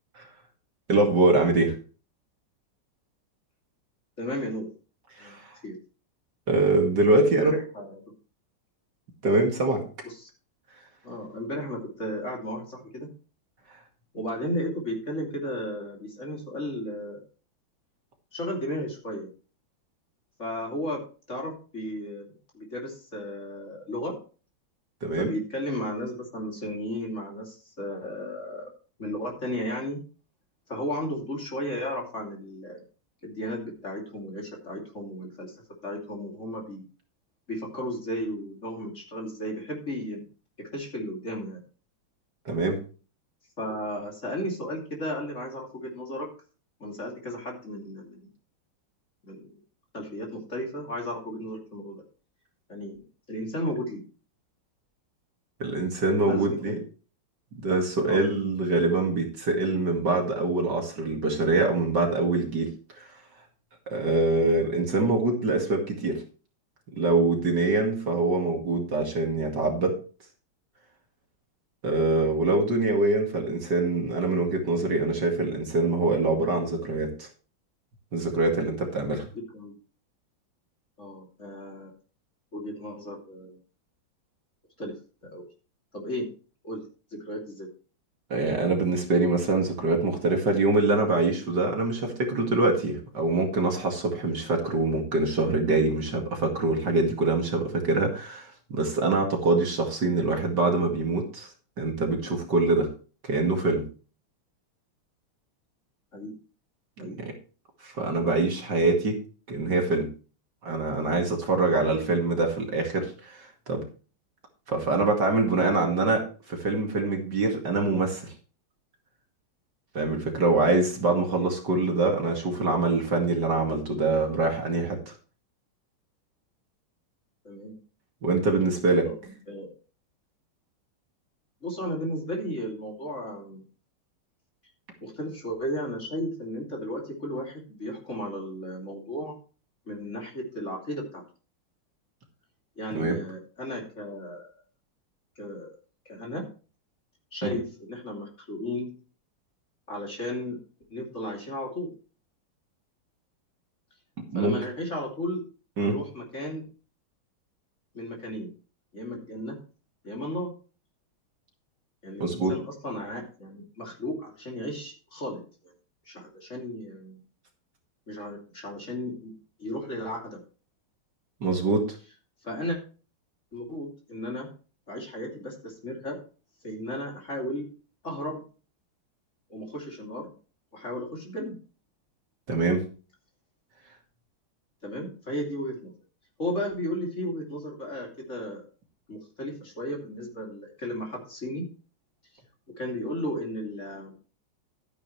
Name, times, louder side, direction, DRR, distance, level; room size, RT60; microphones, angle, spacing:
voice 1, 0.9-1.7 5.2-5.4 6.5-7.5 9.2-9.8 25.0-25.3 42.5-42.8 55.6-56.8 57.5-62.7 63.9-66.2 66.9-70.0 71.8-77.3 78.1-79.2 88.3-101.5 101.8-102.9 103.3-103.8 107.0-107.3 107.8-109.2 109.5-110.1 110.6-113.8 114.7-118.2 119.9-125.1 128.2-129.1 142.9-143.2 147.4-147.5 154.3-154.6 155.8-156.0 162.2-162.5 171.4-171.9 182.5-182.8, right 3 dB, 55° right, 1 dB, 2.8 m, -24 dB
voice 2, 4.2-4.7 5.2-5.8 7.3-8.0 10.0-10.3 11.0-13.1 14.1-17.2 18.3-19.3 20.4-21.0 21.3-22.2 22.5-24.1 25.2-28.7 29.0-30.0 30.7-32.8 33.2-35.6 35.8-36.9 37.5-40.2 40.6-41.6 43.6-46.3 46.8-48.2 49.2-49.5 49.9-52.0 52.7-53.0 53.3-54.0 56.2-56.8 58.0-58.2 79.3-79.8 81.0-81.9 82.5-83.6 84.8-84.9 85.2-85.4 85.9-86.3 86.6-86.8 87.1-87.7 106.1-106.3 107.0-107.2 127.4-127.8 129.0-129.7 131.6-133.6 135.0-139.3 139.9-141.2 142.8-144.5 145.4-145.7 146.1-146.4 147.3-148.9 149.9-150.6 150.9-151.9 154.3-155.4 155.8-156.7 157.9-158.5 158.9-159.6 160.0-160.5 162.0-165.7 166.1-167.2 168.1-169.3 169.6-170.4 172.4-172.8 173.5-174.5 174.9-176.2 176.6-177.7 178.0-178.4 179.5-180.3 180.7-181.6 184.8-185.9 186.4-188.6 189.1-191.6 192.8-194.1, equal, 35° left, 0 dB, 3.1 m, -34 dB
12.5 x 9.8 x 3.2 m, 0.36 s
omnidirectional pair, 2.3 m